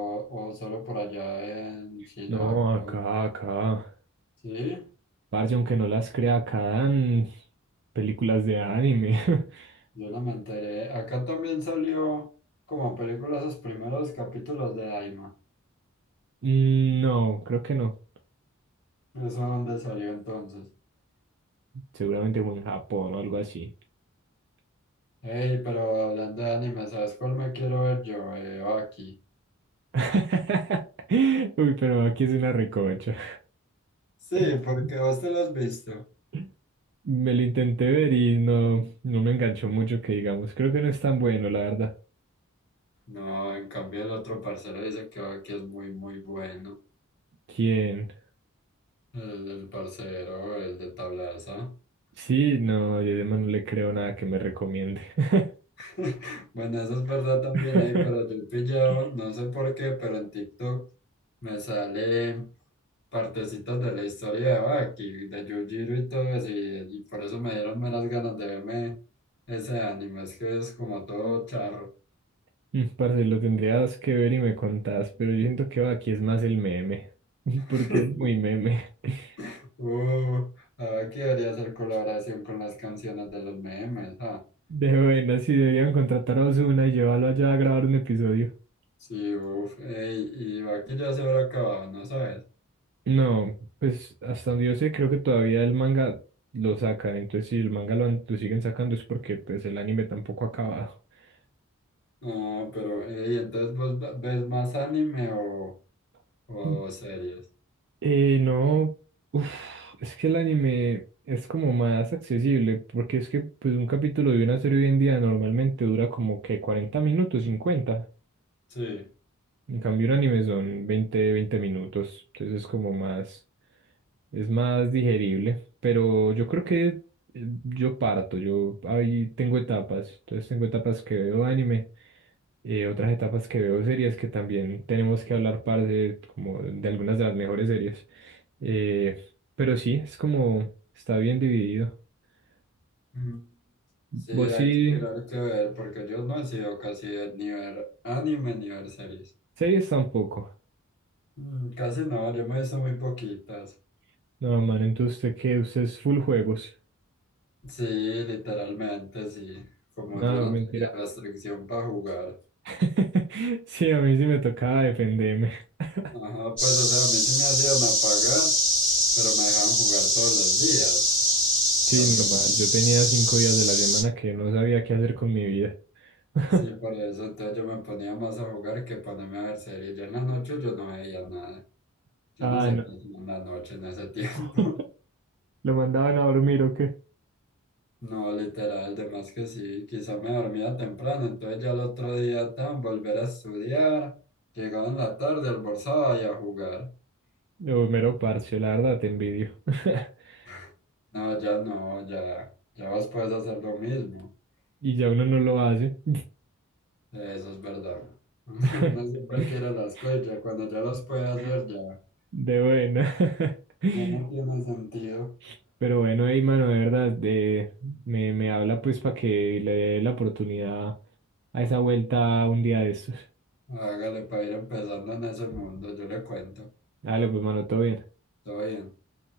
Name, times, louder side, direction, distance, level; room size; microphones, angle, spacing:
voice 1, 0.0-3.0 4.4-4.9 9.9-12.3 12.7-15.3 19.1-20.7 25.2-29.2 34.3-36.0 43.1-46.8 49.1-51.7 55.8-60.8 61.4-62.5 63.1-68.9 69.5-71.9 77.7-78.3 79.4-80.5 80.8-84.4 89.1-92.4 102.2-105.8 106.5-107.4 118.7-119.1 143.1-143.5 144.3-149.3 151.4-153.7 157.6-159.7 160.0-162.4 166.1-168.5 169.1-171.1 171.9-172.5 176.6-181.6 182.4-184.7 188.0-194.1 194.5-196.9 200.5-200.7 201.1-202.5 202.8-204.3 207.1-208.1 208.5-212.0 213.9-215.3 223.7-226.7 228.4-228.9, equal, 55° left, 1.2 m, -30 dB
voice 2, 2.3-3.9 5.3-7.3 8.0-9.7 16.4-17.9 21.9-23.7 29.9-30.8 31.1-33.4 36.3-36.5 37.0-41.9 47.5-48.1 52.2-55.5 57.5-58.1 72.7-77.1 77.5-79.3 84.7-88.5 93.1-93.5 93.8-96.2 96.5-100.9 106.6-106.8 108.0-108.9 109.3-118.0 119.7-123.4 124.3-127.0 127.3-131.8 132.6-139.2 139.6-140.7 141.1-141.9 144.1-145.0 149.6-150.5 154.4-156.7 160.1-160.9 162.7-166.1 171.9-175.7 176.3-176.7 182.4-182.9 184.3-184.7 185.6-186.9 197.6-200.5 204.8-206.2 208.6-208.9 209.4-209.6 210.0-210.1 212.3-214.2 215.4-215.5 215.8-220.9 221.5-223.2 227.0-228.0, right 4 dB, 55° right, 0.3 m, -25 dB
sound 1, 166.6-174.0, equal, 5° left, 1.5 m, -22 dB
2.8 x 2.4 x 2.7 m
head